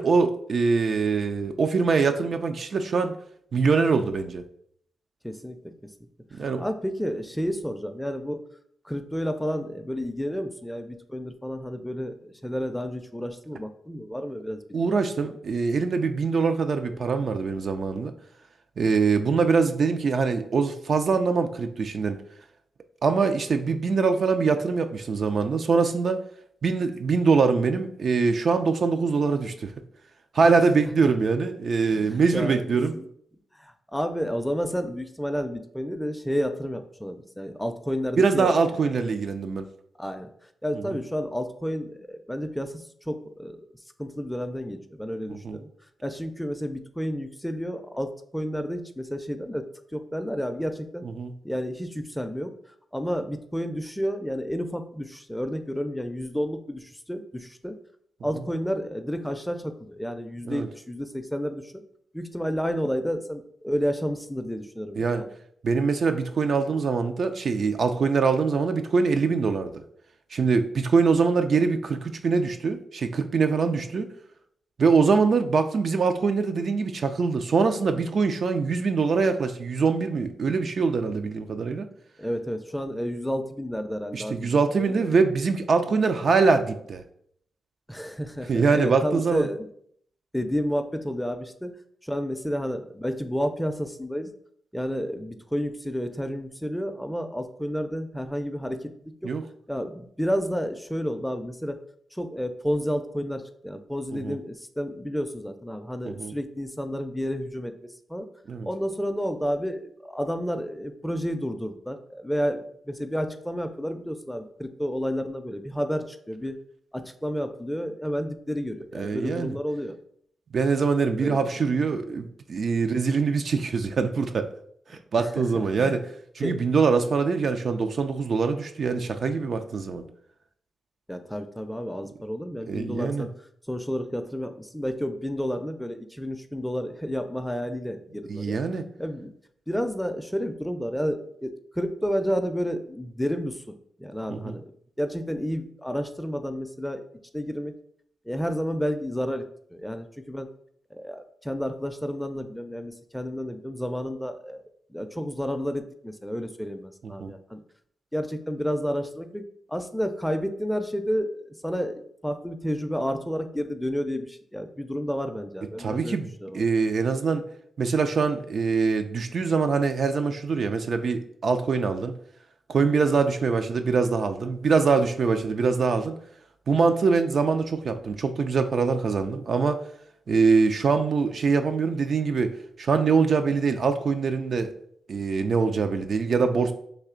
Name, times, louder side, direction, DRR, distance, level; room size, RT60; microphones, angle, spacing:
voice 1, 0.0-3.1 3.5-4.4 6.3-6.6 14.7-18.1 18.8-22.2 23.0-26.2 26.6-29.7 30.3-32.9 38.2-39.7 40.7-41.0 45.3-45.6 51.0-51.3 60.5-60.7 65.0-65.2 65.6-69.8 70.3-74.1 74.8-81.9 84.1-87.0 88.5-89.5 99.2-99.4 104.1-104.4 106.0-106.3 108.5-108.7 118.9-119.5 120.5-124.5 124.9-126.0 126.4-130.1 132.7-133.3 138.3-138.9 144.3-144.5 157.0-157.3 165.8-166.3 166.5-167.4 167.8-172.1 172.7-176.2 176.7-179.8 180.3-184.7 185.1-186.7, right 4 dB, 65° right, 7 dB, 0.3 m, -23 dB
voice 2, 5.2-5.6 6.6-8.4 8.8-15.3 31.0-31.1 31.9-33.1 33.6-39.1 40.0-40.3 40.6-43.6 44.0-45.7 46.0-49.7 49.9-51.0 51.4-52.5 52.9-57.8 58.2-61.8 62.1-65.3 82.2-85.1 87.9-89.7 90.3-94.3 94.7-99.3 99.7-101.8 102.1-107.7 108.1-108.3 108.7-116.6 116.9-119.9 121.2-121.6 125.2-126.0 126.4-126.6 131.1-133.3 133.7-138.6 139.0-139.3 139.7-144.6 145.0-147.0 147.3-147.7 148.3-149.4 149.7-150.5 150.9-154.6 154.9-157.6 158.1-159.4 159.7-166.7, equal, 5° left, 8 dB, 0.5 m, -31 dB
3.3 x 2.6 x 3.7 m, 0.66 s
supercardioid pair, 45°, 0 cm